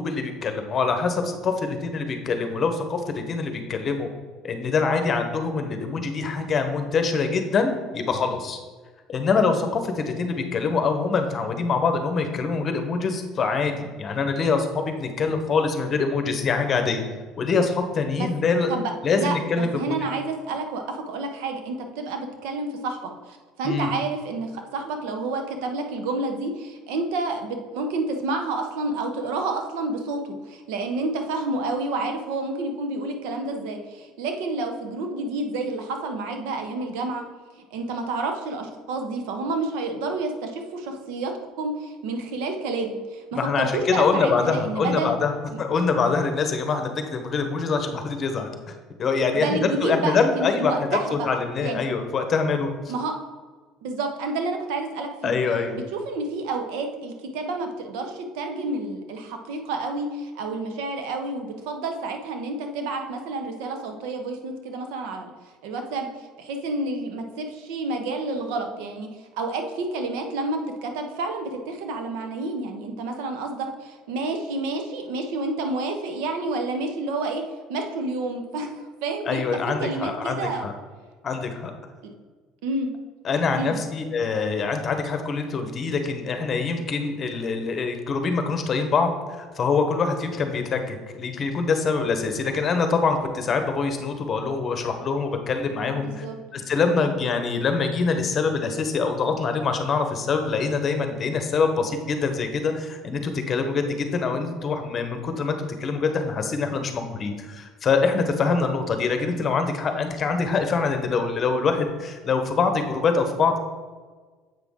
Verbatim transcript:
اللي بيتكلموا، على حسب ثقافه الاثنين اللي بيتكلموا. لو ثقافه الاثنين اللي بيتكلموا ان ده العادي عندهم، ان الايموجي دي حاجه منتشره جدا، يبقى خلاص. انما لو ثقافه الاثنين اللي بيتكلموا او هم متعودين مع بعض ان هم يتكلموا من غير ايموجيز، فعادي. يعني انا ليا اصحابي بنتكلم خالص من غير ايموجيز، دي حاجه عاديه، وليا اصحاب تانيين لازم نتكلم بس هنا انا عايزه اسالك واوقفك اقول لك حاجه. انت بتبقى بتتكلم في صاحبك، فانت امم عارف ان خ- صاحبك لو هو كتب لك الجمله دي انت بت ممكن تسمعها اصلا او تقراها اصلا بصوته، لان انت فاهمه قوي وعارف هو ممكن يكون بيقول الكلام ده ازاي. لكن لو في جروب جديد زي اللي حصل معاك بقى ايام الجامعه، انت ما تعرفش الاشخاص دي، فهم مش هيقدروا يستشفوا شخصياتكم من خلال كلام. ما ما احنا عشان فكرتش كده بقى قلنا ساعتها بعدها ان قلنا بدل بعدها قلنا بعدها للناس يا جماعه احنا بنكتب من غير ايموجيز عشان ما حدش يزعل. يعني ده احنا درس للجديد احنا بقى، درس لكن في ايوه احنا درس وقتها بقى واتعلمناه. يعني ايوه في وقتها ماله. ما هو بالضبط، أنا ده اللي أنا كنت عايزة أسألك فيه. ايوه ايوه بتشوف إن في أوقات الكتابة ما بتقدرش تترجم ال الحقيقة أوي أو المشاعر أوي، وبتفضّل ساعتها إن أنت تبعت مثلًا رسالة صوتية voice note كده مثلًا على الواتساب، بحيث إن ال ما تسيبش مجال للغلط. يعني أوقات في كلمات لمّا بتتكتب فعلًا بتتاخد على معنيين، يعني أنت مثلًا قصدك ماشي، ماشي، ماشي وأنت موافق يعني، والّا ماشي اللي هو إيه، مشّوا اليوم ف فاهم؟ أنت ايوه في عندك كلمات حق عندك كده حق عندك حق. ل إمم، أنا عن أيوه. نفسي آآ أنتِ عندِك حق في كل اللي أنتِ قُلتيه، لكن إحنا يمكن ال ال الجروبين ما كانوش طايقين بعض، فهو كل واحد فيهم كان بيتلكك، يمكن يكون ده السبب الأساسي. لكن أنا طبعًا كنت ساعات بvoice note وباقول لهم وباشرح لهم وباتكلم معاهم، بالضبط. بس لمّا يعني لمّا جينا للسبب الأساسي أو ضغطنا عليهم عشان نعرف السبب، لقينا دايمًا لقينا السبب بسيط جدًا زي كده، إن أنتم بتتكلموا جد جدًا، أو إن أنتم م من كتر ما أنتم بتتكلموا جد إحنا حاسين إن إحنا مش مقبولين. فإحنا تفهمنا النقطة دي. لكن أنتِ لو عندِك حق، أنتِ كان عندِك حق فعلًا، إن لو لو الواحد لو في بعض الجروبات أو في بعض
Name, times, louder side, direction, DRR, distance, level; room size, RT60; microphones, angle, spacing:
voice 1, 0.0-4.1 4.4-8.6 9.1-17.0 17.4-18.7 19.0-19.9 23.6-23.9 43.3-45.3 45.6-48.5 49.0-50.7 51.1-52.7 55.2-55.8 79.3-80.7 81.2-81.7 83.2-96.2 96.5-113.6, left 4 dB, 35° left, 6 dB, 1.0 m, -24 dB
voice 2, 18.7-37.2 37.7-41.3 41.6-45.1 45.5-45.6 49.3-51.3 51.6-51.8 52.9-53.2 53.8-55.3 55.7-65.3 65.6-66.1 66.4-69.1 69.3-77.4 77.7-80.7 82.0-82.1 82.6-82.9 83.6-83.8 95.9-96.4, right 3 dB, 85° right, 5 dB, 1.0 m, -29 dB
7.8 x 5.9 x 3.7 m, 1.4 s
cardioid pair, 120°, 0 cm